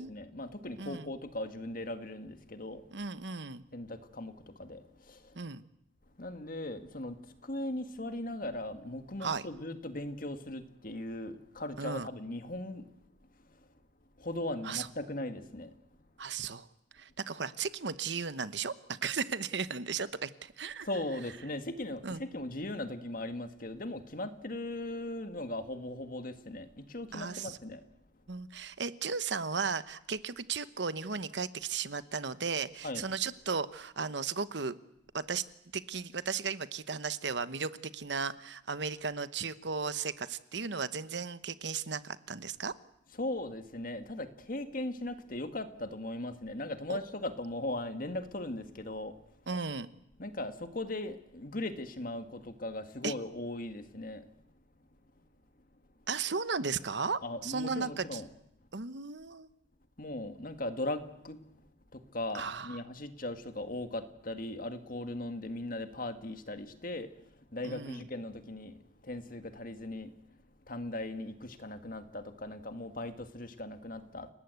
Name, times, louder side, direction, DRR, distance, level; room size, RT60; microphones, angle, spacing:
voice 1, 0.0-2.9 3.7-5.4 6.2-12.9 13.5-13.6 14.2-15.8 20.8-27.8 32.8-33.0 43.2-49.1 50.2-54.3 57.2-58.3 60.0-61.4 61.9-70.4 70.7-74.3, left 1 dB, 50° left, 8 dB, 1.8 m, -39 dB
voice 2, 0.8-1.1 2.9-3.6 5.4-5.6 9.2-9.5 11.8-12.1 14.6-14.9 16.2-16.7 16.9-20.9 22.0-22.2 27.1-27.6 28.3-34.7 35.1-35.4 35.7-42.7 46.9-47.0 49.5-49.9 53.0-53.1 56.1-58.2 58.7-59.5 62.3-62.8 67.6-68.0, right 5 dB, 65° right, 14 dB, 1.1 m, -35 dB
29.0 x 19.0 x 8.2 m, 0.81 s
head